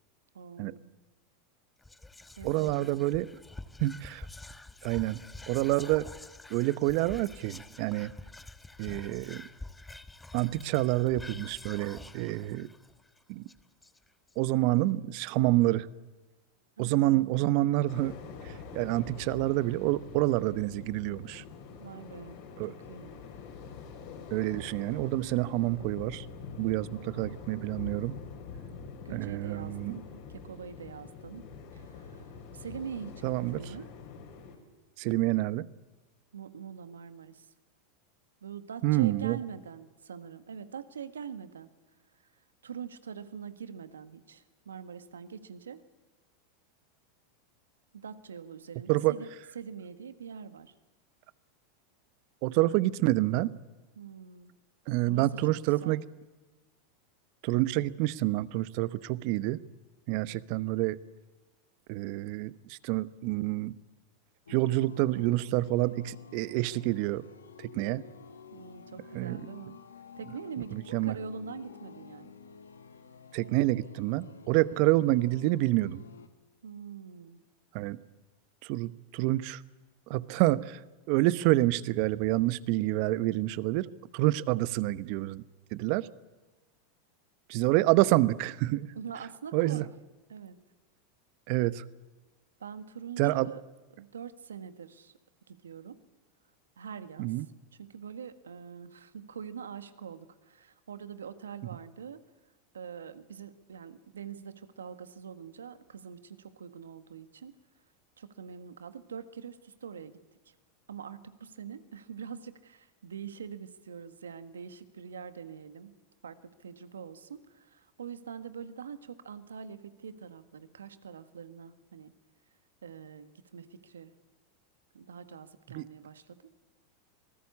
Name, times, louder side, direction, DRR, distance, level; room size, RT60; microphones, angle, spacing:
voice 1, 0.3-0.9 2.4-3.0 16.8-17.5 21.8-23.1 29.0-30.1 30.3-31.4 31.7-32.2 32.5-33.2 33.5-33.9 36.3-37.5 38.4-41.7 42.6-45.8 47.9-49.3 49.5-50.7 54.0-54.5 55.1-56.0 60.2-60.4 67.7-67.8 68.5-69.7 70.2-72.3 76.6-77.4 88.9-89.9 90.3-90.6 92.6-93.6 94.0-95.1 95.5-96.0 96.8-97.4 97.7-102.2 102.7-107.5 108.2-110.2 110.4-110.5 110.9-115.9 116.2-122.1 122.8-124.1 124.9-126.5, right 7 dB, 85° right, 12 dB, 1.6 m, -44 dB
Whispering, 1.8-14.3, left 2 dB, 10° left, 1.3 m, -47 dB
voice 2, 2.4-3.3 3.8-4.3 4.8-6.1 6.5-8.1 8.8-9.5 10.3-12.7 13.3-13.4 14.4-15.9 16.8-18.2 18.4-21.4 22.6-22.7 24.3-26.3 26.6-28.2 29.1-30.0 33.2-33.6 35.0-35.7 38.8-39.4 48.9-49.1 52.4-53.5 54.9-56.0 57.4-59.6 60.1-61.0 61.9-63.7 64.5-67.2 67.6-68.0 69.1-69.4 70.7-71.1 73.3-76.0 77.7-78.0 78.6-79.6 80.1-80.8 81.1-85.4 85.7-86.1 87.5-88.9 89.5-89.8 91.5-91.8 93.2-93.5 97.2-97.5 125.7-125.8, right 18 dB, 55° right, 17 dB, 0.9 m, -28 dB
sound 1, 17.9-34.6, left 5 dB, 55° left, 6.0 m, -45 dB
sound 2, 64.5-76.3, left 6 dB, 85° left, 1.5 m, -50 dB
26.0 x 19.0 x 8.4 m, 1.2 s
hypercardioid pair, 90°, 0 cm